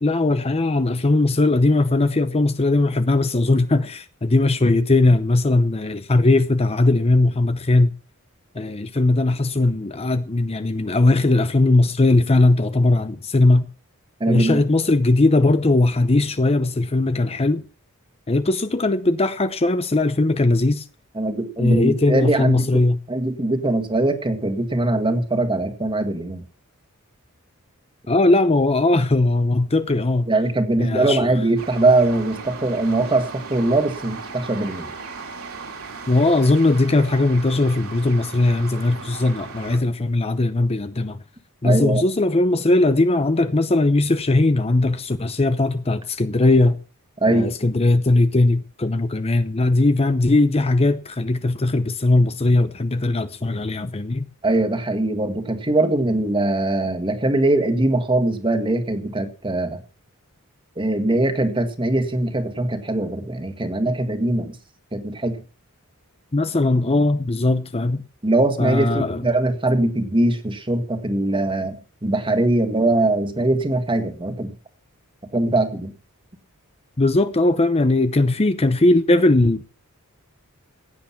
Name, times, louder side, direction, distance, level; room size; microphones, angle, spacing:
voice 1, 0.0-7.9 8.5-13.7 14.3-17.6 18.3-20.9 21.6-23.0 28.1-30.3 30.8-31.3 36.1-41.2 41.6-46.8 47.3-54.3 66.3-68.0 68.6-69.3 77.0-79.6, left 2 dB, 25° left, 0.8 m, -19 dB
voice 2, 14.2-14.6 21.2-26.4 30.3-34.9 41.6-42.0 47.2-47.5 54.4-59.8 60.8-64.6 64.9-65.4 68.2-74.5 75.3-75.9, right 2 dB, 25° right, 1.9 m, -21 dB
sound 1, 31.6-39.8, right 4 dB, 70° right, 3.1 m, -37 dB
16.0 x 9.5 x 5.8 m
head